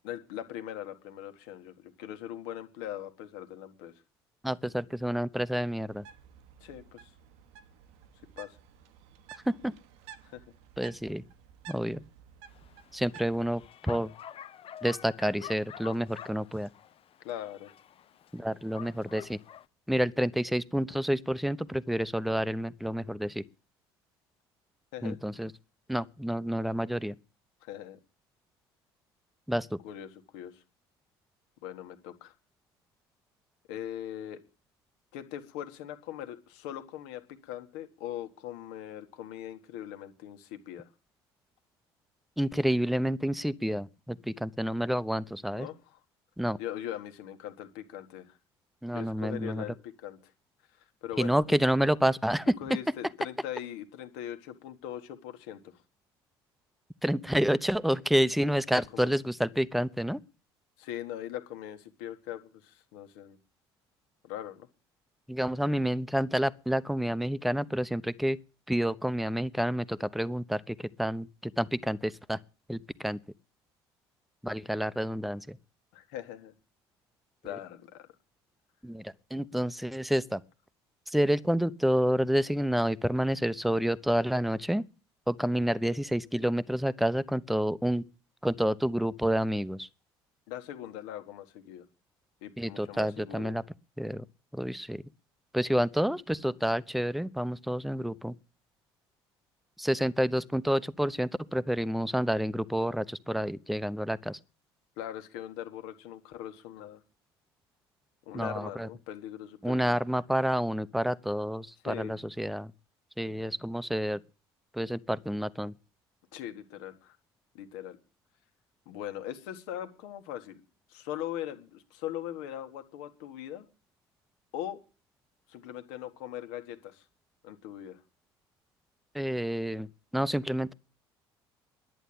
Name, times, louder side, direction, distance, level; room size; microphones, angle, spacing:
voice 1, 0.0-3.9 6.6-7.1 8.4-8.6 10.2-10.4 17.2-17.7 24.9-25.2 27.6-28.0 29.8-30.6 31.6-32.3 33.7-34.4 35.1-40.9 45.5-46.0 46.6-48.4 48.9-50.2 51.0-51.4 52.6-55.6 58.7-59.1 60.8-63.4 64.2-64.7 75.9-76.5 77.4-78.1 90.5-91.8 92.4-93.5 105.0-107.0 108.2-110.1 111.8-112.2 116.3-117.2 117.5-118.0 118.8-120.6 120.9-123.7 124.5-124.8 125.5-127.0 127.4-128.0, left 11 dB, 70° left, 1.7 m, -40 dB
voice 2, 4.4-6.0 9.5-9.7 10.8-11.2 11.7-12.1 12.9-14.1 14.8-16.7 18.3-19.4 19.9-23.4 25.0-25.5 25.9-27.1 29.5-29.8 42.4-45.7 46.4-46.6 48.8-49.6 51.2-52.5 57.0-60.2 65.3-68.4 68.7-72.4 72.7-73.2 74.4-75.6 78.8-80.4 81.1-84.9 85.3-88.0 88.4-89.9 92.6-93.6 94.0-94.2 94.5-95.0 95.5-98.3 99.8-104.4 108.3-108.9 109.6-112.7 113.2-114.2 114.7-115.7 129.1-129.9 130.1-130.7, equal, ahead, 0.8 m, -29 dB
Bird, 5.9-13.7, right 8 dB, 70° right, 1.0 m, -53 dB
Bark, 12.5-19.7, left 10 dB, 45° left, 0.7 m, -48 dB
11.0 x 9.0 x 8.7 m
hypercardioid pair, 65°, 13 cm